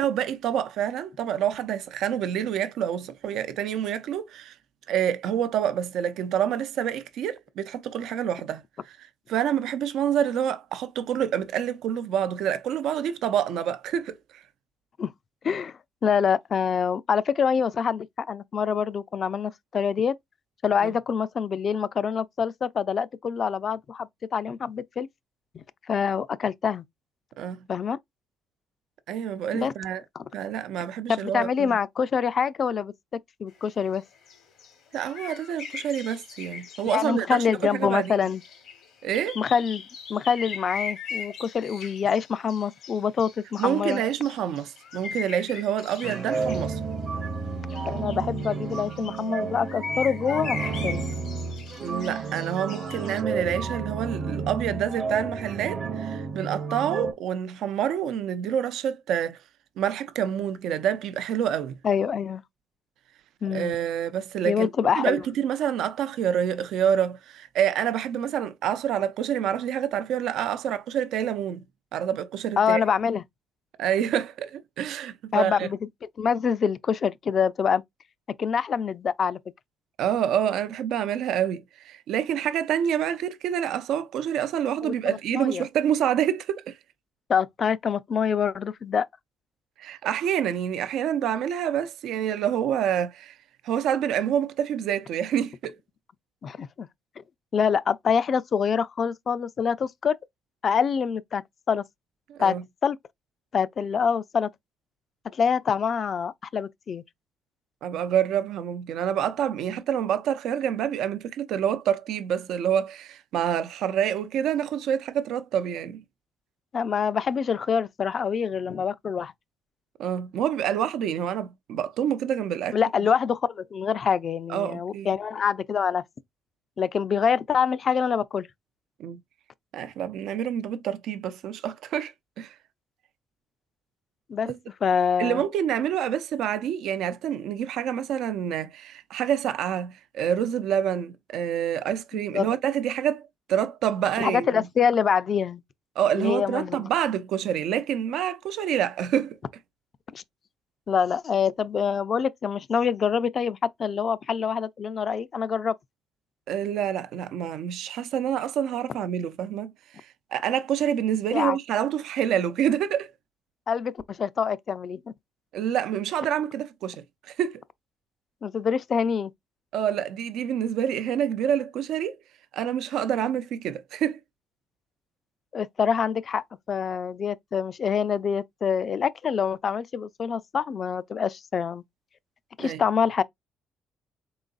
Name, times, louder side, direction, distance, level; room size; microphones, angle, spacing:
voice 1, 0.0-4.6 4.9-9.0 9.3-14.4 20.8-20.9 27.4-27.6 29.1-30.0 30.3-31.8 34.9-37.4 37.7-38.1 39.0-39.4 43.6-46.8 51.8-59.4 59.8-61.8 63.4-64.7 65.0-71.6 71.9-72.8 73.8-75.7 80.0-86.8 89.8-93.4 93.6-95.8 102.3-102.6 107.8-116.0 120.0-122.8 124.5-125.1 129.0-129.2 129.7-132.6 134.5-134.6 135.2-144.6 146.0-149.4 156.5-163.1 165.5-167.6 169.7-172.2 172.5-174.2 182.6-182.8, right 9 dB, 80° right, 0.4 m, -27 dB
voice 2, 15.4-20.1 20.6-25.1 25.5-26.8 27.7-28.0 29.5-29.7 30.2-30.3 31.1-32.9 33.4-34.0 36.9-38.4 39.4-44.0 47.9-50.6 50.8-51.0 61.8-62.4 63.4-63.8 64.4-65.2 72.6-73.2 75.3-75.8 76.2-77.8 78.4-79.4 84.8-85.7 87.3-89.1 96.4-96.9 97.2-97.3 97.5-100.2 100.6-101.4 101.7-101.8 102.4-102.6 102.8-103.0 103.5-104.5 105.3-107.0 116.7-119.3 122.7-126.0 126.8-128.5 134.3-134.5 134.8-135.4 142.3-142.5 144.2-145.6 146.2-146.9 150.1-150.2 150.9-155.7 161.3-161.6 163.7-165.0 168.4-169.3 175.5-181.8 182.6-183.2, left 7 dB, 40° left, 0.3 m, -25 dB
sound 1, 33.5-46.7 47.7-49.4 49.7-53.2, left 5 dB, 75° left, 1.1 m, -39 dB
sound 2, 46.0-57.1, right 4 dB, 40° right, 0.6 m, -31 dB
3.9 x 3.8 x 2.4 m
cardioid pair, 140°, 0 cm